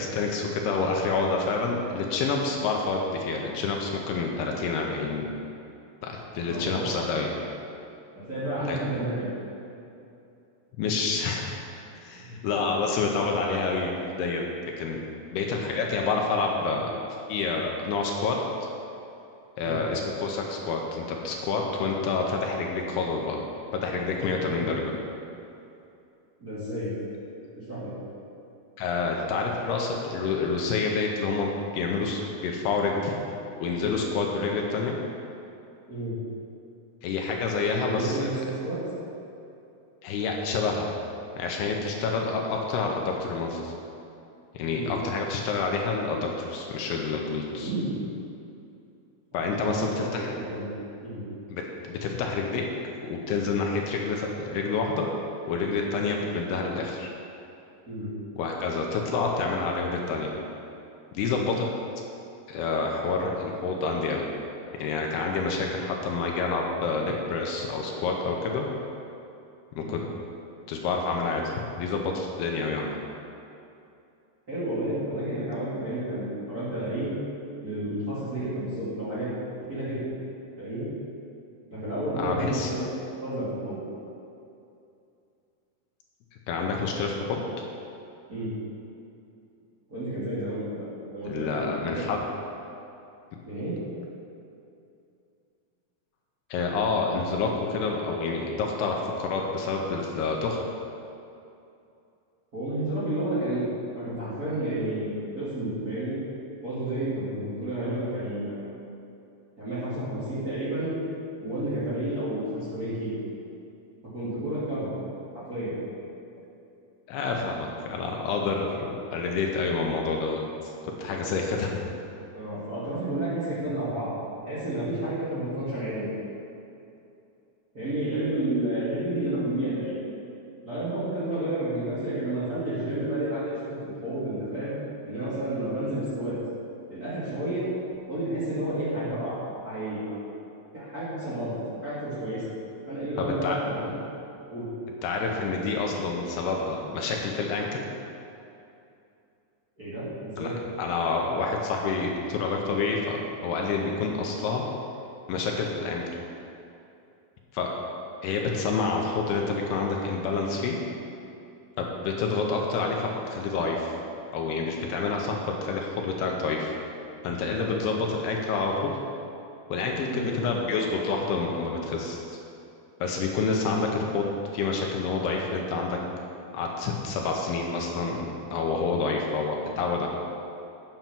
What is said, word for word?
كاليكس وكده هو اخري عقده فعلا. التشين ابس بعرف اودي فيها، التشين ابس ممكن ثلاثين أربعين. التشين ابس سهله قوي. هتلاقي بقى احسن من كده. مش لا بس متعود عليها قوي ديت، لكن بقيه الحاجات يعني بعرف العب في نوع سكوات آه، اسمه كوساك سكوات. انت بتسكوات وانت فاتح رجليك خالص بقى، فاتح رجليك مية وتمانين درجه. ده ازاي؟ اشرح لي. آه، انت عارف رقصة الر- الروسية ديت اللي هما بيعملوا س- بيرفعوا رجل وينزلوا سكوات بالرجل التانية. امم هي حاجة زيها بس ريفرس سكوات. هي شبهها، عشان هي بتشتغل أ- أكتر على الأدكتور ماسلز. يعني أكتر حاجة بتشتغل عليها الأدكتورز مش الجلوتس. فأنت مثلا بتفتح اوكي تمام. امم بت... بتفتح رجليك وبتنزل ناحية رجل رجل واحدة، والرجل التانية بتمدها للآخر، امم وهكذا تطلع تعمل على الرجل التانية. دي ظبطت آه، حوار الحوض عندي قوي. يعني انا كان عندي مشاكل حتى لما اجي العب ليج بريس او سكوات او كده، ما كنتش بعرف اعمل عادي. دي ظبطت الدنيا قوي عندي. حلو والله، انت واضح انك عملت يعني تم- عملت تمارين للمتخصص ليك انت بالظبط، او حاجات تفيدك انت، فاهمني؟ لكن اول مره انا اعرف انك بحس تقدر تنظم في الحوض. كان عندك مشكلة في الحوض. امم وانت كان زيك زي ما انت زي ما قلت لك ال- من الموضوع. حد. من ايه؟ اه آه، انزلاق وكده، او يعني ضغط على الفقرات بسبب الضغط. هو مش انزلاق اللي هو يعني، انا كنت حرفيا يعني طفل فاهمني، وزني زي كنت كنت طولي غالبا كان كان مية وخمسة وخمسين تقريبا، ووزني كان تمانين او خمسة وتمانين كيلو، فكنت كرة كهرباء حرفيا. اه فاهمك، انا اقدر ريليت قوي مع الموضوع دوت. كنت حاجة زي كده. اه فاطرافي كلها كانت سايكلات على بعض، تحس ان مفيش حاجه كانت بتفانكشن عدل، فاهمني؟ غير ال- رجلي دي اللي باكل بيها تقريبا، لغايه ما قلت لازم اجرب من نفسي. لكن لما دخلت الجيم بقى لقيت عندي مشاكل في الحوض، انت فاهم؟ ان انا مثلا لما بنزل سكوات الاخر شويه، حوضي بحس ان هو ايه، هيفرقع، هي في حاجه بتحصل غلط، في حاجه مش كويسه. فانا ايه طب قلت انت لا يا عم. قول. انت عارف ان دي اصلا سببها مشاكل في الانكل. ايه ده انا ازاي؟ انا واحد صاحبي دكتور علاج طبيعي، فهو قال لي ان بيكون اصلها مشاكل في الانكل. فهي بتسمع على الحوض اللي انت بيكون عندك امبالانس فيه، فبتضغط اكتر عليه فبتخليه ضعيف، او يعني مش بتعملها صح فبتخلي الحوض بتاعك ضعيف. فانت الا بتظبط الانكل على طول، والانكل كده كده بيظبط لوحده لما بتخس. بس بيكون لسه عندك الحوض فيه مشاكل ان هو ضعيف، اللي انت عندك قعدت ست سبع سنين مثلا هو هو ضعيف، فهو اتعود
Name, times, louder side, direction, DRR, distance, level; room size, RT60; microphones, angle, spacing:
voice 1, 0.0-5.2 6.0-7.3 8.7-8.8 10.8-11.6 12.0-14.4 14.8-15.0 15.3-16.9 17.3-18.4 19.6-23.4 23.7-24.9 28.8-33.2 33.6-35.0 37.0-38.3 40.0-40.9 41.4-43.7 44.5-47.7 49.3-50.3 51.5-52.6 53.1-55.1 55.5-57.1 58.4-60.3 61.1-61.7 62.5-64.3 64.8-68.7 69.8-70.0 70.7-71.5 71.8-72.9 82.2-82.7 86.5-87.4 91.2-92.2 96.5-100.6 117.1-120.7 121.0-121.8 143.2-143.6 145.0-147.8 150.4-150.5 150.8-153.2 153.4-154.6 155.3-156.0 157.5-157.7 158.2-160.8 161.8-163.9 164.3-166.8 167.2-169.0 169.7-172.2 173.0-176.0 176.5-180.1, left 4 dB, 75° left, 1 dB, 2.8 m, -28 dB
voice 2, 6.5-6.9 8.3-9.3 12.1-12.4 16.7-16.8 19.6-19.8 24.5-24.7 26.4-27.0 27.5-27.9 35.9-36.1 37.7-38.8 44.7-45.0 47.5-48.0 49.3-50.7 51.0-51.3 57.9-58.1 69.7-69.9 74.5-77.2 77.6-79.3 79.7-80.0 80.6-80.9 81.7-82.8 83.2-83.8 88.3-88.5 89.9-92.0 93.5-93.8 102.5-103.6 103.9-106.2 106.6-108.7 109.6-110.9 111.4-113.2 114.1-115.0 115.3-115.8 122.3-124.2 124.4-126.1 127.7-130.0 130.6-134.7 135.0-136.3 136.9-137.6 138.1-140.0 140.7-142.4 142.9-143.8 144.5-144.6 149.8-150.6 170.0-170.3, right 1 dB, 30° right, -12 dB, 2.1 m, -31 dB
9.2 x 6.8 x 6.0 m, 2.6 s
omnidirectional pair, 4.9 m